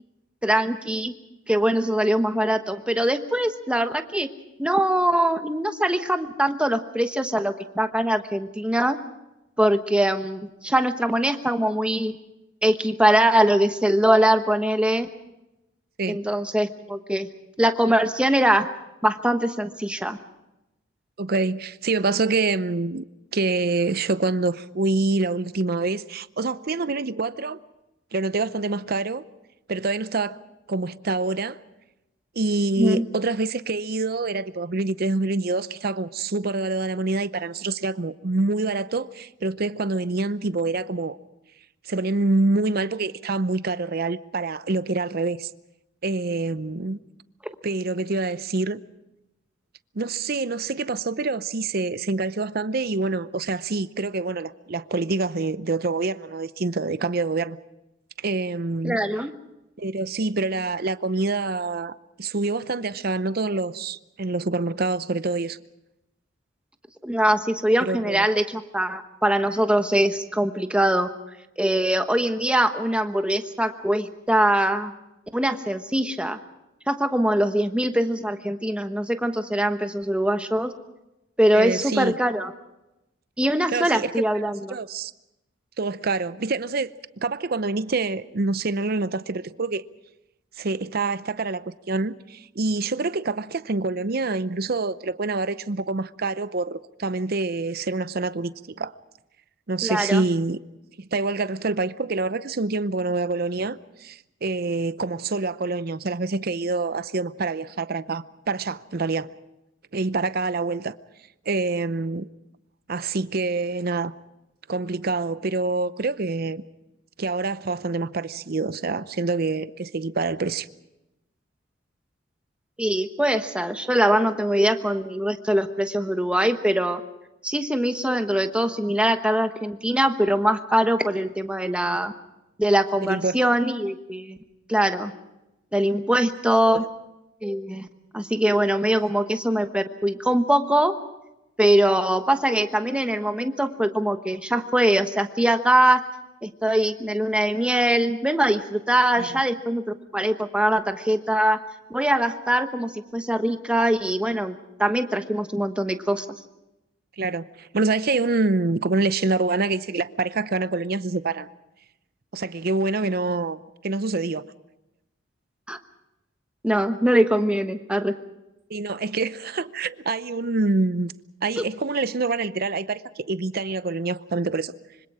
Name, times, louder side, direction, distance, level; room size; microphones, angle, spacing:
voice 1, 0.4-1.1 1.5-4.3 4.6-9.0 9.6-12.1 12.6-15.1 16.1-17.3 17.6-18.7 19.0-20.2 32.8-33.0 58.8-59.3 67.0-71.1 71.6-74.9 75.3-76.4 76.9-80.7 81.4-82.5 83.4-84.7 99.8-100.2 122.8-127.0 127.4-132.1 132.6-134.4 134.7-135.1 135.7-136.8 137.4-137.9 138.1-140.9 141.6-146.0 146.4-151.6 151.9-156.3 165.7-165.8 166.6-168.1, right 1 dB, 5° right, 1.2 m, -22 dB
voice 2, 21.2-23.0 23.3-27.6 28.1-29.2 29.7-30.4 30.7-31.6 32.4-41.2 41.8-45.5 46.0-47.0 47.6-48.8 49.9-57.6 58.2-59.0 59.8-65.6 67.8-68.2 81.5-82.1 83.7-84.1 84.5-85.1 85.8-86.9 87.2-89.8 90.6-98.9 99.7-100.6 101.0-109.3 109.9-111.0 111.5-112.3 112.9-114.1 114.7-116.6 117.2-120.7 133.0-133.4 136.7-136.9 149.2-149.4 157.2-161.5 162.3-164.5 168.7-171.1 171.4-174.7, right 3 dB, 50° right, 0.7 m, -26 dB
25.5 x 25.0 x 4.9 m
head